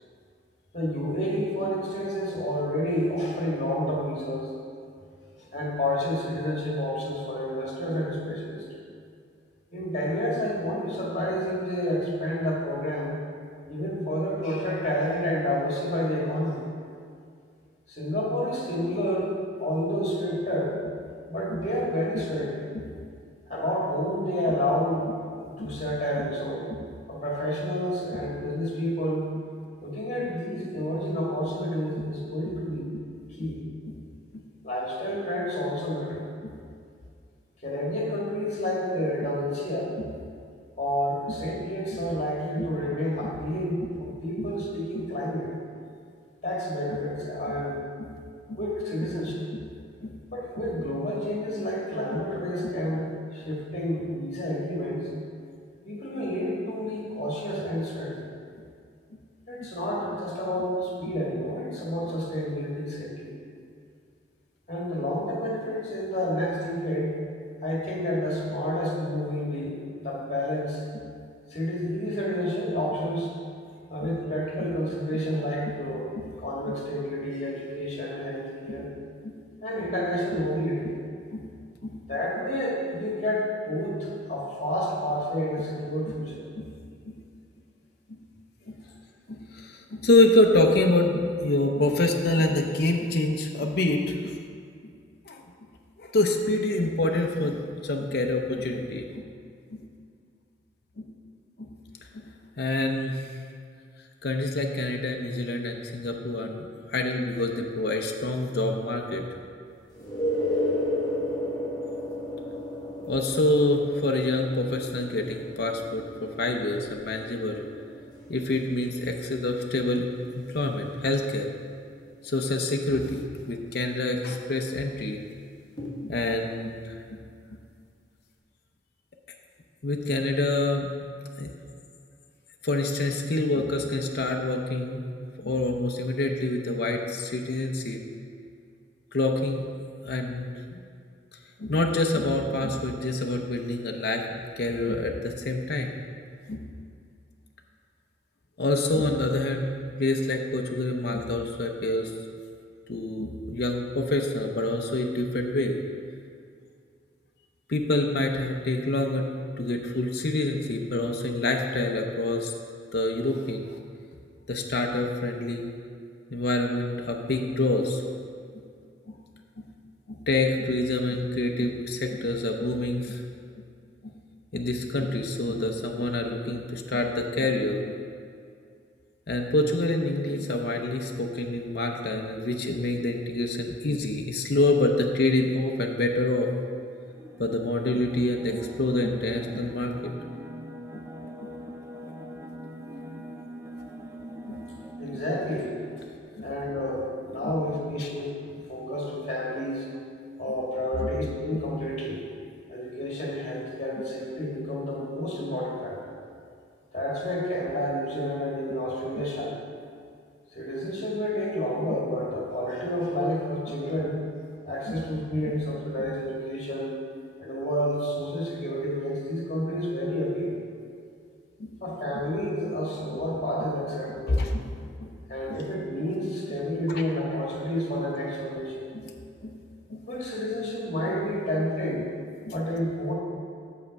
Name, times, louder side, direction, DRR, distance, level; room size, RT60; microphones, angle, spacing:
voice 1, 0.7-4.5 5.4-8.6 9.7-13.2 13.7-16.7 17.9-19.3 19.6-20.8 21.3-22.6 23.5-25.1 25.4-26.7 27.1-29.3 29.8-32.9 33.3-33.6 34.6-36.3 37.6-39.9 40.8-45.5 46.4-47.8 48.6-49.4 50.3-55.1 55.8-58.3 59.5-63.3 64.7-67.1 67.6-70.8 71.5-73.3 73.9-76.1 76.4-78.9 79.6-80.9 82.1-86.4 195.0-195.7 196.4-199.9 200.4-202.2 202.7-206.1 206.9-209.5 210.5-214.2 214.6-216.9 217.4-220.6 221.8-224.4 225.3-228.9 230.1-232.0 232.5-233.1, equal, 40° left, -3 dB, 1.9 m, -29 dB
voice 2, 89.3-94.4 95.3-95.4 96.0-97.6 97.8-99.1 99.7-99.9 101.0-101.1 101.6-101.7 102.1-102.3 102.6-103.2 104.2-109.2 113.1-117.6 118.3-120.0 120.4-121.5 122.2-125.2 126.0-127.2 129.8-130.9 131.4-131.5 132.6-135.0 135.4-138.0 139.1-139.7 140.0-140.8 141.6-144.2 144.6-145.9 146.5-146.7 148.6-149.7 150.0-152.1 152.9-155.8 157.7-159.3 159.6-162.5 162.9-163.7 164.5-165.7 166.3-168.0 168.5-168.6 170.1-173.2 174.5-178.0 179.3-186.5 187.4-190.1 190.9-191.0 191.4-191.5 194.5-194.6 196.4-196.5 198.0-198.1 221.6-221.7 224.3-225.1 225.5-225.6 226.9-227.0 228.9-229.1 229.4-229.6 229.9-230.0 232.4-232.5, left 2 dB, 55° left, 3 dB, 0.7 m, -27 dB
sound 1, 110.0-121.5 125.8-125.9, left 1 dB, 25° left, 1.5 m, -34 dB
sound 2, 187.0-196.2, equal, 15° right, 0.5 m, -42 dB
7.2 x 5.6 x 5.2 m, 2.3 s
head